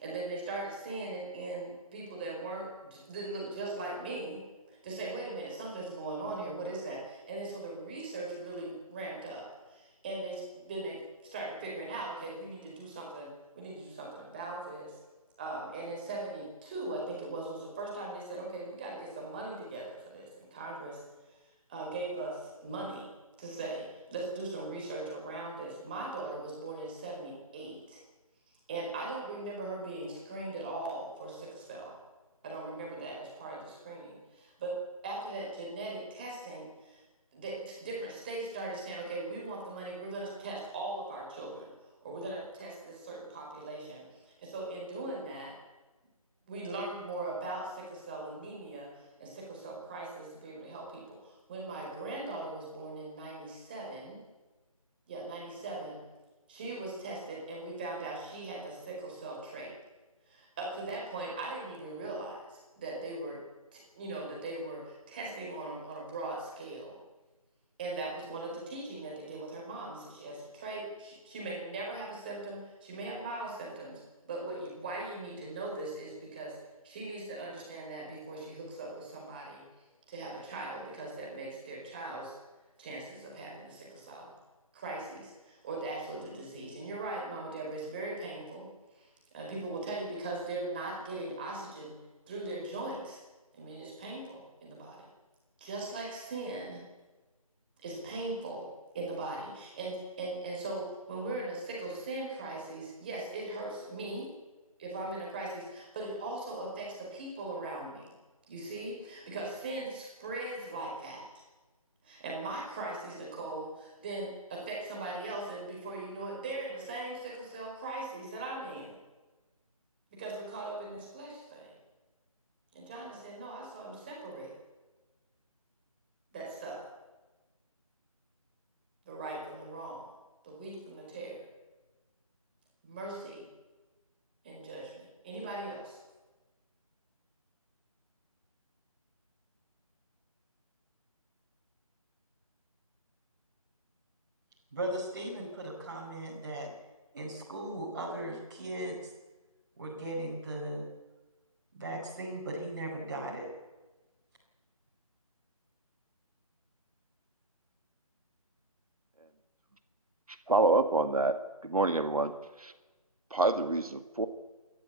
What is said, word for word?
And then they started seeing it in people that weren't, didn't look just like me, to say, wait a minute, something's going on here, what is that? And then so the research really ramped up. And they, then they started figuring out, okay, we need to do something, we need to do something about this. Um, and in seventy-two, I think it was, was the first time they said, okay, we got to get some money together for this. And Congress uh, gave us money to say, let's do some research around this. My daughter was born in seventy-eight. And I don't remember her being screened at all for sickle cell. I don't remember that as part of the screening. But after that genetic testing, the different states started saying, okay, we want the money, we're going to test all of our children, or we're going to test this certain population. And so in doing that, we learned more about sickle cell anemia and sickle cell crisis to be able to help people. When my granddaughter was born in ninety-seven, yeah, ninety-seven, she was tested and we found out she had the sickle cell trait. Up to that point, I didn't even realize that they were, you know, that they were testing on a, on a broad scale. And that was one of the teaching that they did with her mom. So she has a trait, she, she may never have a symptom, she may have mild symptoms, but what you, why you need to know this is because she needs to understand that before she hooks up with somebody to have a child, because that makes their child's chances of having the sickle cell crisis or the actual disease. And you're right, Mama Deborah, it's very painful. Uh, people will tell you because they're not getting oxygen through their joints. I mean, it's painful in the body. Just like sin is painful in the body. And, and, and so when we're in a sickle sin crisis, yes, it hurts me if I'm in a crisis, but it also affects the people around me. You see? Because sin spreads like that. And my crisis, Nicole, then affects somebody else, and before you know it, they're in the same sickle cell crisis that I'm in. Because we're caught up in this flesh thing. And John said, no, I saw him separate that stuff. The right from the wrong, the wheat from the tare. Mercy and judgment. Anybody else? Brother Stephen put a comment that in school other kids were getting the vaccine, but he never got it. Follow up on that. Good morning, everyone. Part of the reason for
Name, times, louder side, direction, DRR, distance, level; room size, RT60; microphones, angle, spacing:
voice 1, 0.0-4.4 4.7-15.0 15.4-21.0 21.7-23.1 23.4-28.0 28.7-32.0 32.4-34.8 35.0-37.0 37.3-41.7 42.0-45.5 46.5-54.2 55.1-56.0 56.5-59.7 60.3-63.4 63.7-66.9 67.8-74.0 74.3-76.6 76.8-79.6 80.1-82.3 82.8-84.3 84.7-88.7 89.0-92.0 92.3-93.2 93.5-95.1 95.6-96.8 97.8-98.6 98.9-104.3 104.8-108.1 108.5-111.3 112.0-119.0 120.1-121.7 122.7-124.5 126.3-126.8 129.0-130.1 130.4-131.4 132.8-133.5 134.4-136.0, right 2 dB, 15° right, -2 dB, 4.8 m, -40 dB
voice 2, 144.7-146.7 147.1-149.1 149.8-150.8 151.7-153.5, right 1 dB, 30° right, -3 dB, 5.0 m, -37 dB
voice 3, 160.5-161.4 161.6-162.3 162.6-162.7 163.3-164.3, right 2 dB, 75° right, 10 dB, 1.9 m, -27 dB
28.5 x 13.0 x 8.4 m, 1.2 s
figure-of-eight pair, 170°, 19 cm